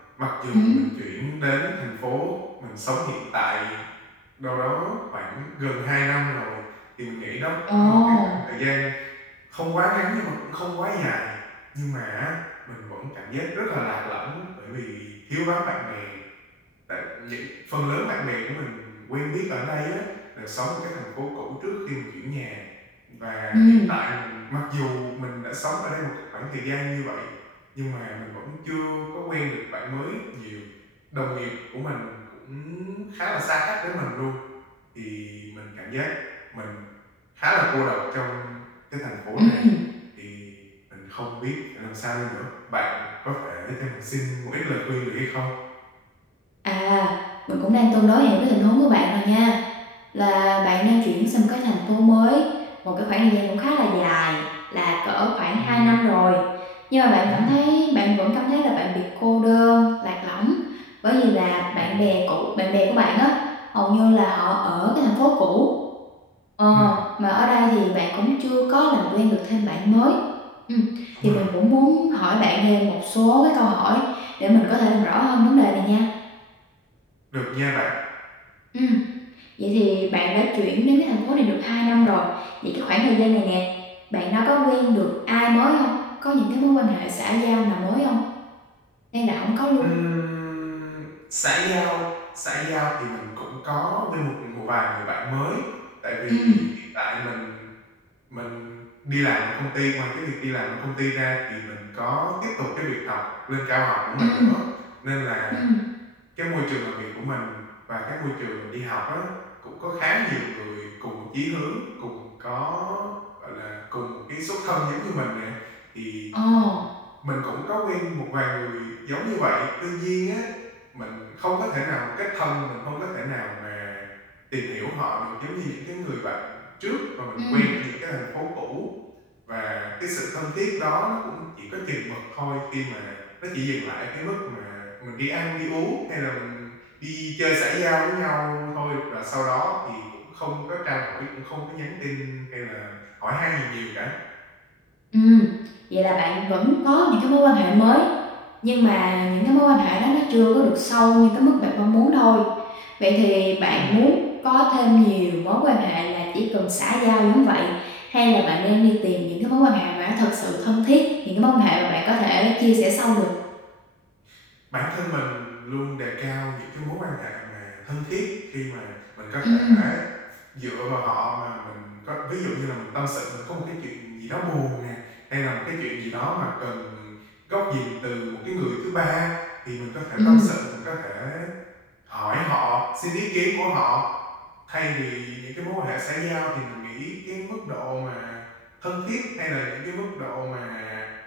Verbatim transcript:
Mặc dù Ừm. mình chuyển đến thành phố mình sống hiện tại đâu đó khoảng gần hai năm rồi, thì mình nghĩ đó cũng là một cái khoảng Ồ! thời gian không quá ngắn nhưng mà cũng không quá dài. Nhưng mà á, mình vẫn cảm giác rất là lạc lõng bởi vì thiếu vắng bạn bè. Tại những phần lớn bạn bè của mình quen biết ở đây á, là sống ở cái thành phố cũ trước khi mình chuyển nhà. Và hiện Ừm. tại mình mặc dù mình đã sống ở đây một khoảng thời gian như vậy, nhưng mà mình vẫn chưa có quen được bạn mới nhiều. Đồng nghiệp của mình cũng khá là xa cách với mình luôn, thì mình cảm giác mình khá là cô độc trong cái thành phố này, Ừm. thì mình không biết phải làm sao nữa. Bạn có thể cho mình xin một ít lời khuyên được hay không? À, mình cũng đang tương đối hiểu cái tình huống của bạn rồi nha. Là bạn đang chuyển sang một cái thành phố mới, một cái khoảng thời gian cũng khá là dài, là cỡ khoảng hai Ừm. năm rồi. Nhưng mà bạn cảm Ừm. thấy bạn vẫn cảm thấy là bạn bị cô đơn, lạc lõng, bởi vì là bạn Ừm. bè cũ bạn bè của bạn á, hầu như là họ ở cái thành phố cũ. Ờ, Ừm. mà ở đây thì bạn cũng chưa có làm quen được thêm bạn mới. Ừm, Đúng thì rồi. mình cũng muốn hỏi bạn thêm một số cái câu hỏi để mình có thể làm rõ hơn vấn đề này nha. Được nha bạn. Ừm, vậy thì bạn đã chuyển đến cái thành phố này được hai năm rồi, vậy cái khoảng thời gian này nè, bạn đã có quen được ai mới hông? Có những cái mối quan hệ xã giao nào mới hông? Hay là hổng có luôn? Ừm, xã giao xã giao thì mình cũng có với một một vài người bạn mới. Tại vì Ừm. hiện tại mình mình đi làm ở công ty, ngoài cái việc đi làm ở công ty ra thì mình có tiếp tục cái việc học lên cao học của mình Ừm. nữa. Nên là Ừm. cái môi trường làm việc của mình và cái môi trường mình đi học á, cũng có khá nhiều người cùng một chí hướng, cùng có, gọi là, cùng một cái xuất thân giống như mình nè. Thì Ờ. mình cũng có quen một vài người giống như vậy. Tuy nhiên á, mình không có thể nào kết thân, mình không có thể nào mà tìm hiểu họ được giống như những cái người bạn trước mà mình quen Ừm. ở những cái thành phố cũ. Và cái sự thân thiết đó nó cũng chỉ có chừng mực thôi, khi mà nó chỉ dừng lại ở cái mức mà mình đi ăn, đi uống hay là mình đi chơi xã giao với nhau thôi. Và sau đó thì cũng không có trao đổi, cũng không có nhắn tin hay là hỏi han gì nhiều cả. Ừm, vậy là bạn vẫn có những cái mối quan hệ mới, nhưng mà những cái mối quan hệ đó nó chưa có được sâu như cái mức bạn mong muốn thôi. Vậy thì bạn Ừm. muốn có thêm nhiều mối quan hệ là chỉ cần xã giao giống vậy, hay là bạn đang đi tìm những cái mối quan hệ mà nó thực sự thân thiết, những cái mối quan hệ mà bạn có thể chia sẻ sâu được? Bản thân mình luôn đề cao những cái mối quan hệ mà thân thiết khi mà mình có Ừm. thể dựa vào họ mà mình có ví dụ như là mình tâm sự mình có một cái chuyện gì đó buồn nè, hay là một cái chuyện gì đó mà cần góc nhìn từ một cái người thứ ba thì mình có thể tâm Ừm. sự, mình có thể hỏi họ, xin ý kiến của họ. Thay vì những cái mối quan hệ xã giao thì mình nghĩ cái mức độ mà thân thiết hay là những cái mức độ mà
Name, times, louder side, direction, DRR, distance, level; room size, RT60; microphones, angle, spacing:
voice 1, 0.2-2.3 2.6-3.8 4.4-6.6 7.0-9.1 9.5-11.3 11.7-12.4 12.7-16.2 16.9-20.0 20.3-22.6 23.1-27.3 27.7-30.6 31.1-34.4 34.9-36.1 36.5-36.9 37.4-38.6 38.9-39.6 40.2-40.6 40.9-45.5 55.6-56.0 57.2-57.6 61.8-62.1 66.7-67.0 71.1-71.5 77.3-77.9 89.8-91.1 91.3-92.0 92.3-95.6 96.0-96.7 96.9-97.7 98.3-103.2 103.5-104.6 105.0-105.6 106.4-107.6 107.9-109.3 109.6-113.1 113.4-116.3 117.2-120.5 120.9-124.0 124.5-128.9 129.5-131.4 131.7-136.7 137.0-140.0 140.3-142.9 143.2-144.1 153.6-154.1 164.3-164.4 164.7-168.3 168.5-170.0 170.5-179.3 179.6-181.5 182.1-184.0 184.7-188.4 188.8-191.1, equal, 85° right, -9 dB, 1.1 m, -28 dB
voice 2, 7.7-8.4 23.5-23.9 39.4-39.8 46.6-47.1 47.5-49.6 50.1-52.4 52.8-54.4 54.7-56.4 56.9-63.3 63.7-65.7 66.6-70.2 70.7-76.1 78.7-79.0 79.6-83.6 84.1-85.9 86.2-88.2 89.1-89.9 96.3-96.6 104.2-104.5 105.5-105.8 116.3-116.8 127.4-127.7 145.1-145.5 145.9-148.1 148.6-152.4 152.7-163.3 169.4-169.9 180.2-180.6, left 1 dB, 40° left, -3 dB, 0.3 m, -19 dB
2.4 x 2.1 x 2.5 m, 1.2 s
head